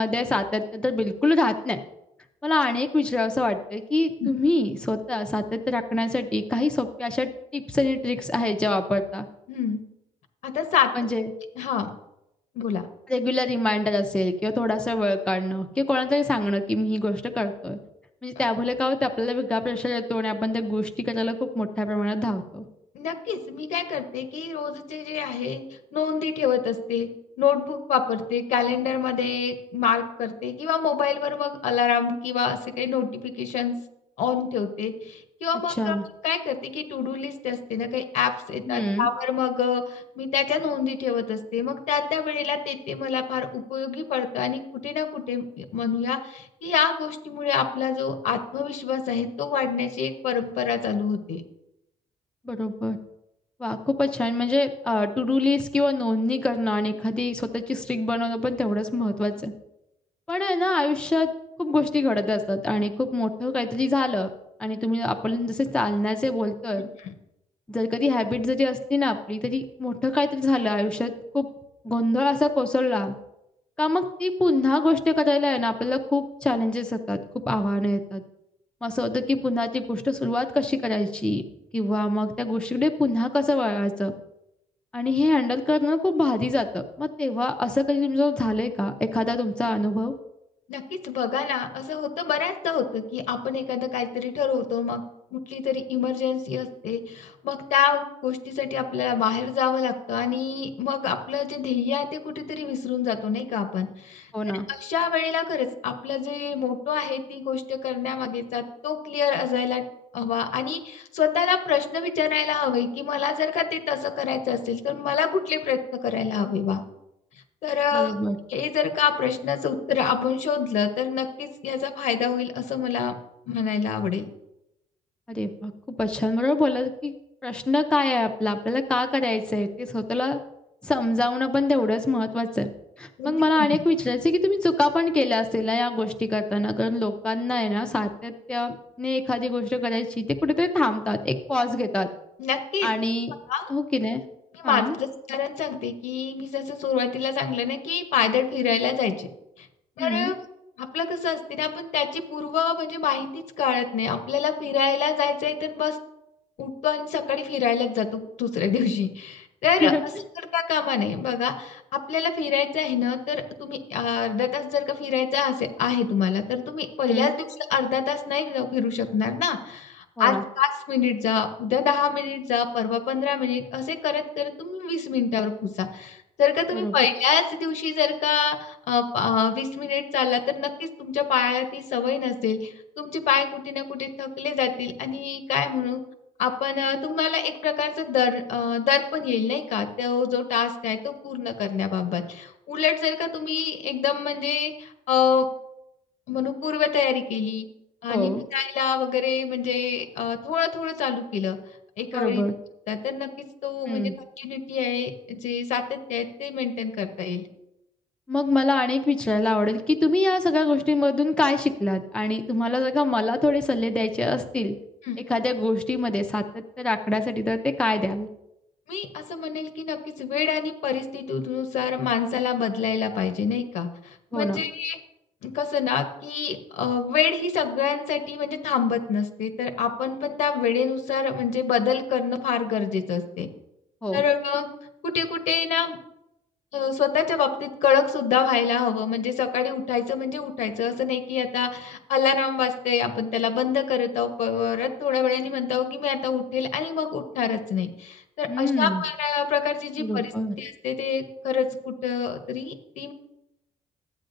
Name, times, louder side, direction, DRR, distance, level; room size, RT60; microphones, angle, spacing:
voice 1, 0.0-1.8 2.4-9.3 10.9-11.3 13.1-17.8 18.2-22.7 35.7-36.1 38.7-39.1 52.4-53.0 53.6-59.5 60.3-61.3 61.6-64.3 64.6-66.9 67.7-71.5 71.8-73.1 73.8-77.2 77.5-78.2 78.8-81.4 81.7-84.1 84.9-90.1 104.3-104.7 117.9-118.4 125.3-127.1 127.4-130.4 130.8-132.7 133.0-142.1 142.8-143.3 143.7-144.2 144.6-145.0 150.0-150.3 159.8-160.0 167.1-167.3 170.2-170.4 176.7-176.9 198.1-198.4 202.1-202.5 203.9-204.1 208.3-214.7 215.3-218.3 224.3-224.6 234.0-234.2 248.5-249.0 250.0-250.6, left 2 dB, 10° left, 5 dB, 0.5 m, -25 dB
voice 2, 9.5-9.8 10.4-10.9 11.6-11.9 12.5-12.9 22.9-25.6 25.9-27.1 27.4-33.7 34.2-36.0 36.2-51.4 67.0-67.1 90.7-95.0 95.3-104.3 104.7-109.8 110.1-116.8 117.6-118.1 118.5-123.1 123.5-124.2 133.2-133.7 142.4-142.9 143.5-143.6 144.6-149.3 150.0-150.3 150.8-156.0 156.6-160.1 160.5-167.4 167.7-186.0 186.4-195.5 196.3-197.7 198.0-201.6 202.0-202.4 202.9-204.1 204.4-207.4 215.1-215.2 218.9-225.0 225.4-233.5 234.1-234.7 235.0-236.0 236.7-250.3 250.6-253.1, left 7 dB, 80° left, 8 dB, 1.0 m, -26 dB
12.5 x 8.6 x 2.6 m, 0.85 s
cardioid pair, 155°, 12 cm